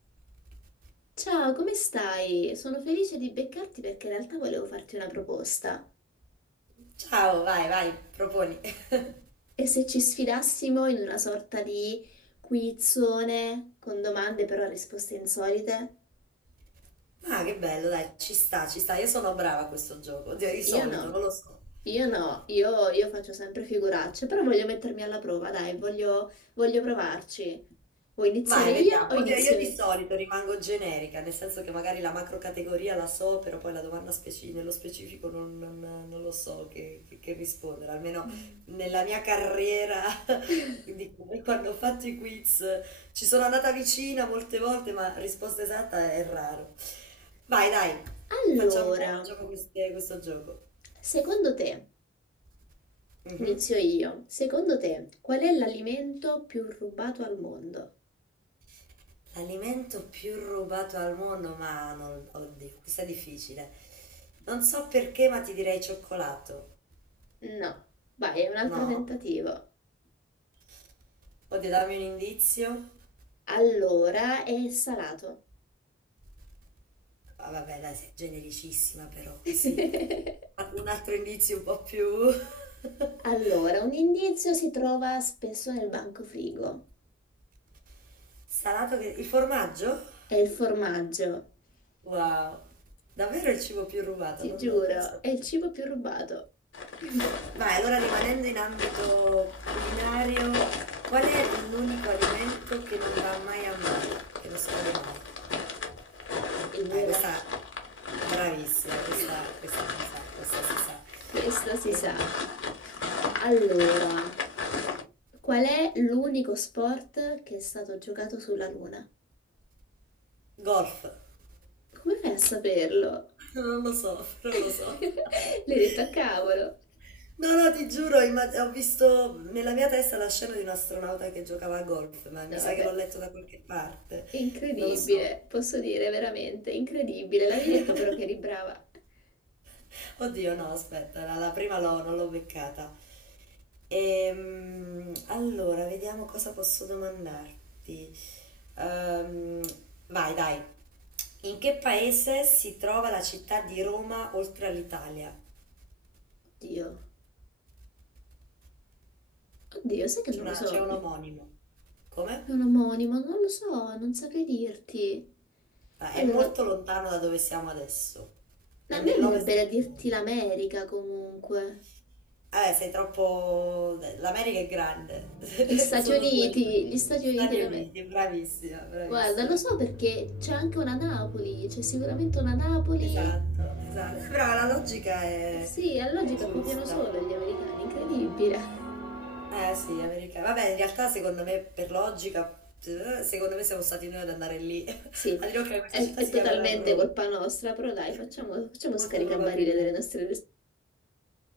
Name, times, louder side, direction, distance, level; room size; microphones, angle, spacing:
voice 1, 1.2-5.8 9.6-12.1 12.5-15.9 20.7-21.1 21.9-27.6 28.2-29.7 38.2-38.6 40.5-40.7 48.3-49.3 51.0-51.8 53.4-57.9 67.4-67.8 68.2-69.6 73.5-75.4 79.4-80.4 83.2-86.8 90.3-91.5 94.4-96.4 97.0-97.3 106.7-107.2 109.1-109.5 111.3-112.3 112.8-114.3 115.4-119.0 121.9-123.3 124.5-126.7 132.5-132.9 134.3-138.8 156.6-157.0 159.7-161.0 162.5-165.2 166.1-166.5 168.9-171.8 175.7-177.8 179.1-183.3 185.8-188.8 195.2-195.4 195.9-200.4, left 1 dB, 45° left, 0.8 m, -28 dB
voice 2, 7.0-9.2 17.2-21.6 28.5-48.1 48.6-50.6 53.2-53.6 59.3-64.2 64.5-66.7 68.7-69.1 70.7-70.8 71.5-72.9 77.4-79.8 80.6-83.3 88.5-90.3 92.0-92.7 93.2-94.9 97.1-100.8 101.0-105.2 106.9-107.4 108.2-111.4 111.9-112.2 120.6-121.2 123.5-125.0 125.8-126.0 127.4-134.5 134.8-135.2 137.5-138.1 139.7-143.3 143.9-147.5 147.9-148.5 148.8-149.8 150.1-150.7 151.2-155.4 160.4-161.5 162.2-162.5 166.0-168.3 168.9-169.4 172.5-176.5 177.4-179.6 183.0-185.8 186.4-186.6 186.9-187.0 189.5-197.1 199.0-199.9, right 3 dB, 50° right, 0.6 m, -30 dB
Walking On Gravel, 96.7-115.0, left 4 dB, 90° left, 0.9 m, -33 dB
sound 1, 175.1-178.5 178.8-190.1, right 2 dB, 20° right, 1.1 m, -36 dB
4.7 x 2.1 x 2.3 m
head